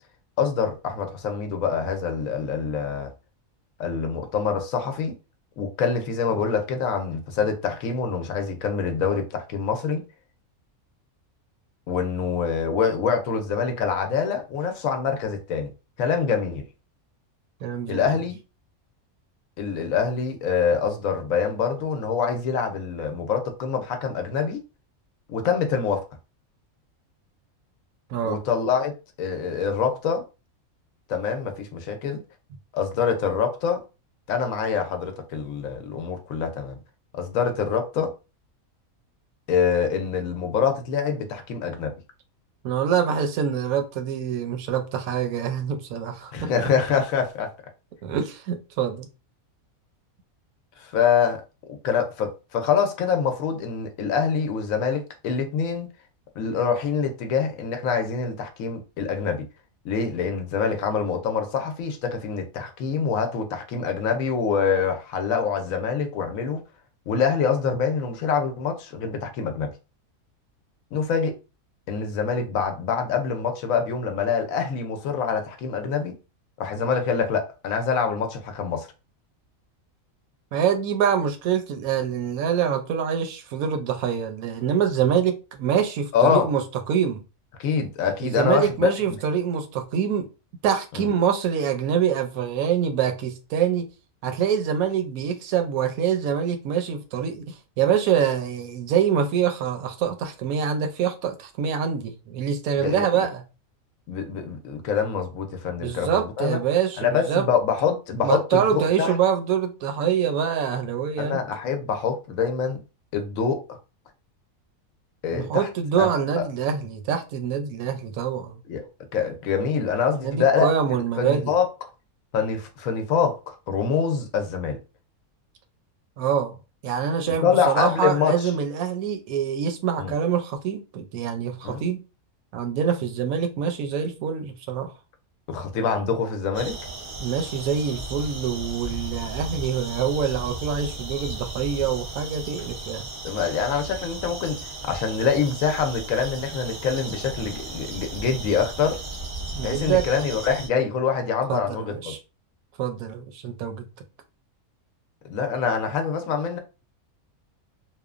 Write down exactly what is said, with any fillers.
أصدر أحمد حسام ميدو بقى هذا ال- ال- ال- المؤتمر الصحفي، واتكلم فيه زي ما بقول لك كده عن فساد التحكيم، وإنه مش عايز يكمل الدوري بتحكيم مصري، وإنه و- وقعته للزمالك العدالة ونفسه على المركز الثاني. كلام جميل. كلام زي الفل. الأهلي ال- الأهلي آه، أصدر بيان برضو إن هو عايز يلعب مباراة القمة بحكم أجنبي، وتمت الموافقة. اه. وطلعت آه، الرابطة، تمام مفيش مشاكل. أصدرت الرابطة، أنا معايا حضرتك ال- الأمور كلها تمام. أصدرت الرابطة آه، إن المباراة تتلعب بتحكيم أجنبي. انا والله بحس ان الرابطة دي مش رابطة حاجة يعني بصراحة. اتفضل. ف... وكلا- ف... فخلاص كده المفروض إن الأهلي والزمالك الاتنين رايحين لاتجاه إن إحنا عايزين التحكيم الأجنبي. ليه؟ لأن الزمالك عمل مؤتمر صحفي اشتكى فيه من التحكيم، وهاتوا تحكيم أجنبي وحلقوا على الزمالك واعملوا. والأهلي أصدر بيان إنه مش هيلعب الماتش غير بتحكيم أجنبي. نفاجئ ان الزمالك بعد بعد قبل الماتش بقى بيوم، لما لقى الاهلي مصر على تحكيم اجنبي، راح الزمالك قال لك لا انا عايز العب الماتش بحكم مصري. ما هي دي بقى مشكلة الأهلي، إن الأهلي على طول عايش في دور الضحية، إنما الزمالك ماشي في طريق اه مستقيم. اكيد اكيد انا الزمالك واخد بالي ماشي في من. طريق مستقيم. تحكيم مم. مصري، أجنبي، أفغاني، باكستاني، هتلاقي الزمالك بيكسب، وهتلاقي الزمالك ماشي في طريق يا باشا. زي ما في أخ- أخطاء تحكيمية عندك، في أخطاء تحكيمية عندي اللي يا يستغلها يا يا بقى. ب... ب... كلام مظبوط يا فندم، كلام بالظبط مظبوط. يا انا باشا، انا بس ب... بالظبط. بحط بحط بطلوا الضوء تعيشوا تحت. بقى في دور الضحية بقى يا أهلاوية انا انتوا. احب احط دايما الضوء آه، نحط تحت الضوء على النادي أنا. الأهلي، تحت النادي الأهلي طبعا. ك- جميل، انا قصدي في نادي ده لا القيم في والمبادئ. نفاق، فنف- في نفاق رموز الزمالك. اه يعني أنا شايف وطالع قبل بصراحة لازم الماتش. الأهلي إيه، يسمع مم. كلام الخطيب. يعني مم. الخطيب عندنا في الزمالك ماشي زي الفل بصراحة. الخطيب عندكم في الزمالك. ماشي زي الفل، والأهلي هو اللي على طول عايش في دور الضحية، وحاجة تقرف يعني. ما- يعني انا شايف ان انت ممكن عشان نلاقي مساحة من الكلام ان احنا نتكلم بشكل ج- ج- جدي اكتر، بحيث ان الكلام جدك. يبقى رايح جاي كل واحد يعبر عن اتفضل يا وجهة باشا. نظره. اتفضل يا باشا، انت وجدتك. لا انا انا حابب اسمع منك.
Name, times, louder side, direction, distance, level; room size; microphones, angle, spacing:
voice 1, 0.4-3.1 3.8-5.1 5.6-10.0 11.9-15.7 16.0-16.6 17.9-18.4 19.6-24.6 25.3-26.0 28.2-28.9 29.2-30.3 31.1-32.2 32.7-33.8 34.3-36.8 37.2-38.1 39.5-41.9 46.3-47.5 50.8-51.4 51.8-55.9 56.4-59.5 59.8-66.6 67.1-69.7 70.9-71.4 71.9-76.1 76.6-78.9 86.1-86.5 87.6-88.9 90.9-91.1 102.8-103.3 104.1-106.6 107.0-109.1 111.2-112.8 113.1-113.8 115.2-115.7 116.0-116.1 116.4-116.5 118.7-120.7 121.2-121.7 122.3-124.8 127.3-128.5 130.0-130.1 131.6-131.8 135.5-136.8 143.2-149.0 149.6-152.1 155.2-156.6, left 6 dB, 75° left, 1.0 m, -25 dB
voice 2, 17.6-18.2 28.1-28.4 42.6-46.5 48.0-49.1 80.5-87.2 88.2-90.3 90.6-93.8 94.2-103.4 105.8-107.4 108.2-111.4 115.3-118.6 120.2-121.5 126.2-126.6 126.8-132.0 132.5-134.9 137.2-143.1 149.6-150.1 151.5-152.2 152.8-153.9, right 8 dB, 80° right, 1.0 m, -25 dB
sound 1, 136.5-150.7, right 2 dB, 50° right, 0.7 m, -36 dB
3.0 x 2.0 x 2.4 m
omnidirectional pair, 1.5 m